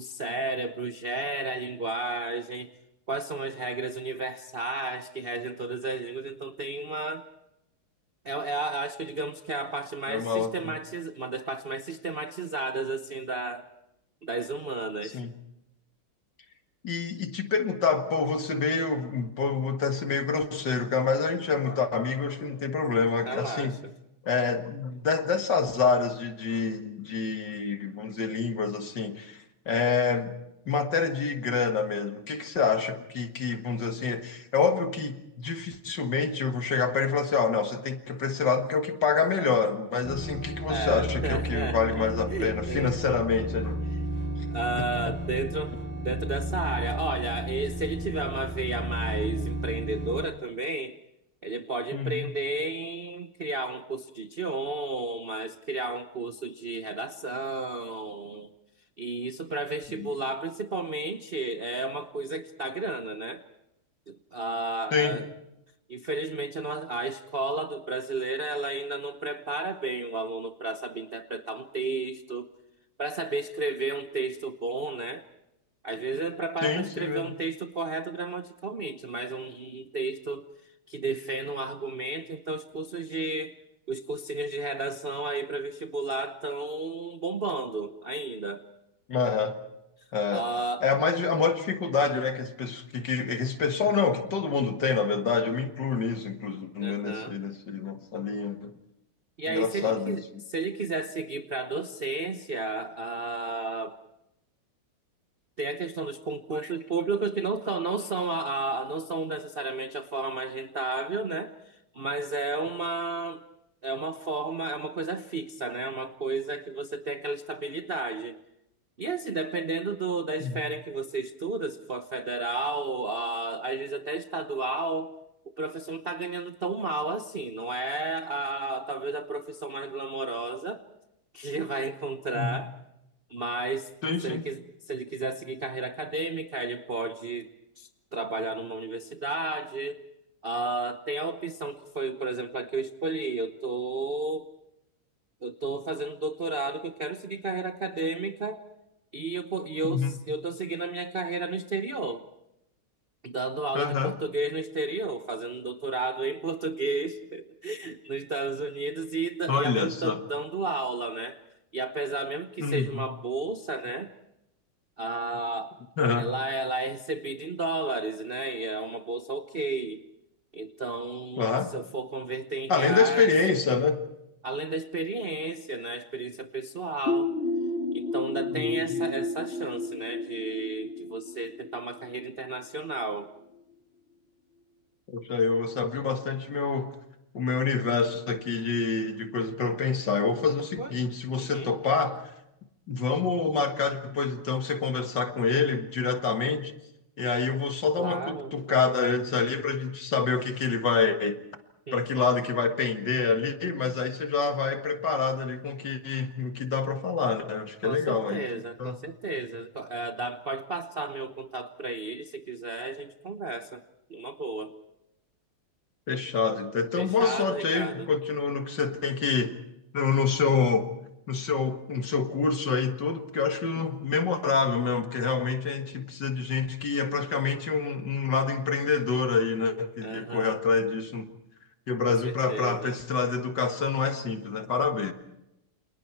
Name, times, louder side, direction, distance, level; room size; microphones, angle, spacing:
voice 1, 0.0-2.7 3.1-7.2 8.2-13.7 14.2-15.2 23.3-23.9 40.7-43.2 44.5-45.7 46.0-51.0 51.4-58.5 59.0-63.4 64.1-65.3 65.9-72.5 73.0-75.2 75.8-80.5 80.9-83.6 83.9-88.6 90.3-90.8 96.8-97.4 99.4-100.2 100.5-104.0 105.6-111.5 111.9-113.4 113.8-118.4 119.0-125.1 125.6-130.8 131.3-132.7 133.3-133.9 134.2-134.6 134.9-137.5 137.8-140.0 140.4-144.5 145.4-148.6 149.1-152.2 153.2-161.4 161.7-164.1 165.0-165.8 166.1-170.0 170.5-171.5 171.7-173.3 174.4-177.3 177.9-183.3 190.8-190.9 191.4-191.7 198.0-199.0 201.9-202.3 207.8-213.8 214.1-214.7 217.0-218.1 230.0-230.6 232.0-233.0, right 3 dB, 45° right, 0.7 m, -32 dB
voice 2, 10.1-10.7 15.0-15.3 16.8-23.8 24.2-30.3 30.7-43.8 45.0-45.1 51.9-52.3 60.0-60.1 64.9-65.2 76.6-77.3 89.1-89.6 90.1-90.4 90.8-98.7 99.5-100.2 120.4-120.6 132.3-132.6 134.0-134.4 149.8-150.2 153.7-154.1 159.5-160.2 162.6-163.0 166.0-166.3 171.4-171.7 172.7-174.0 178.5-178.7 185.1-186.9 187.3-192.2 192.9-196.7 197.2-201.4 201.9-208.5 208.8-209.0 216.1-219.6 219.9-220.9 221.3-231.3 231.9-235.1, left 5 dB, 55° left, 2.2 m, -27 dB
sound 1, 40.0-50.2, right 1 dB, 5° left, 4.7 m, -33 dB
sound 2, 177.1-182.6, left 2 dB, 25° left, 2.2 m, -31 dB
29.0 x 27.5 x 4.7 m
omnidirectional pair, 2.4 m